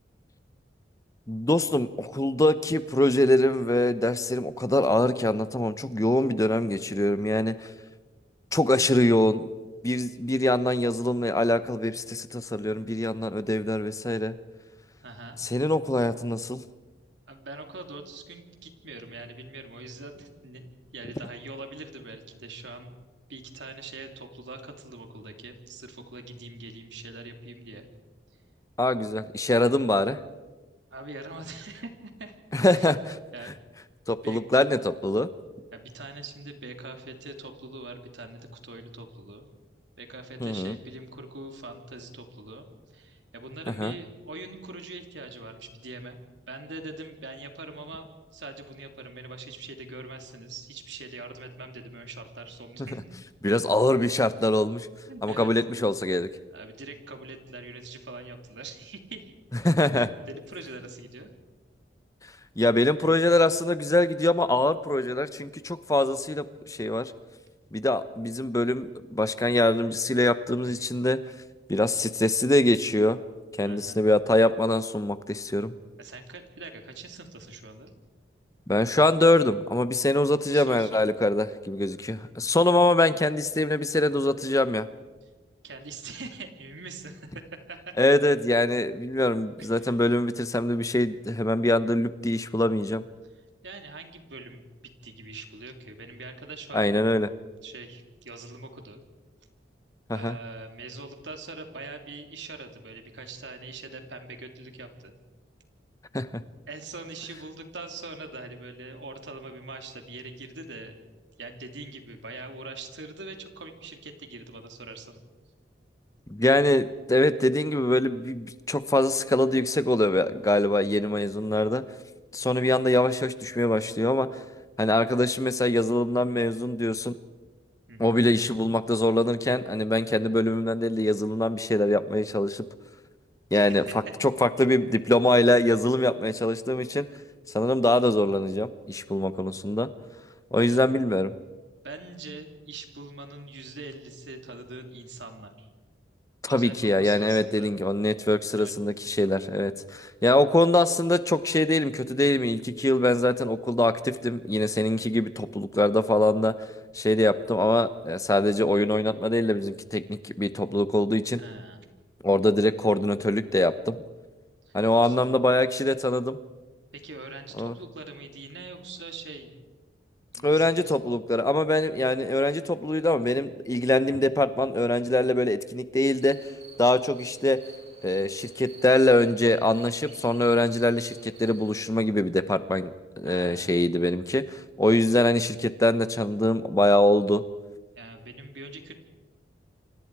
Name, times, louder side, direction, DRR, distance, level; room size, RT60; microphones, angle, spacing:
voice 1, 1.3-7.5 8.5-9.5 9.8-14.3 15.4-16.6 28.8-30.2 32.5-33.2 34.1-35.3 40.4-40.8 43.8-43.9 53.4-54.9 55.2-56.3 59.6-60.1 62.6-67.1 67.7-71.2 71.7-73.2 73.6-75.7 78.7-84.9 88.0-93.0 96.7-97.3 100.1-100.4 106.1-106.4 116.3-121.8 122.3-124.3 124.8-127.1 128.0-132.6 133.5-133.8 134.2-137.1 137.5-139.9 140.5-141.3 146.4-156.5 156.9-161.4 162.2-164.0 164.7-166.4 167.6-167.7 170.4-176.4 176.8-177.6 178.0-182.9 183.2-187.4, left 1 dB, 20° left, 13 dB, 0.9 m, -23 dB
voice 2, 15.0-15.4 17.3-23.0 23.3-27.9 30.9-32.4 32.7-32.9 33.3-33.6 34.2-34.4 35.7-39.5 40.0-42.7 42.9-46.2 46.5-53.0 55.1-55.5 56.5-59.3 59.6-59.7 60.0-61.3 70.6-71.0 73.6-74.0 76.0-77.9 80.5-81.1 82.6-82.7 85.2-85.3 85.6-87.9 89.6-90.0 93.6-94.6 95.0-97.1 97.6-99.0 100.1-105.2 106.7-111.1 111.4-115.2 127.9-128.2 133.5-133.9 140.6-140.9 141.8-145.7 146.5-147.8 148.5-148.7 161.4-161.8 164.6-165.2 166.9-169.5 170.3-170.9 183.2-183.8 187.9-188.9, right 3 dB, 85° right, 5 dB, 3.0 m, -42 dB
sound 1, 176.2-181.7, right 4 dB, 35° right, 4.0 m, -50 dB
29.0 x 25.5 x 4.8 m, 1.2 s
head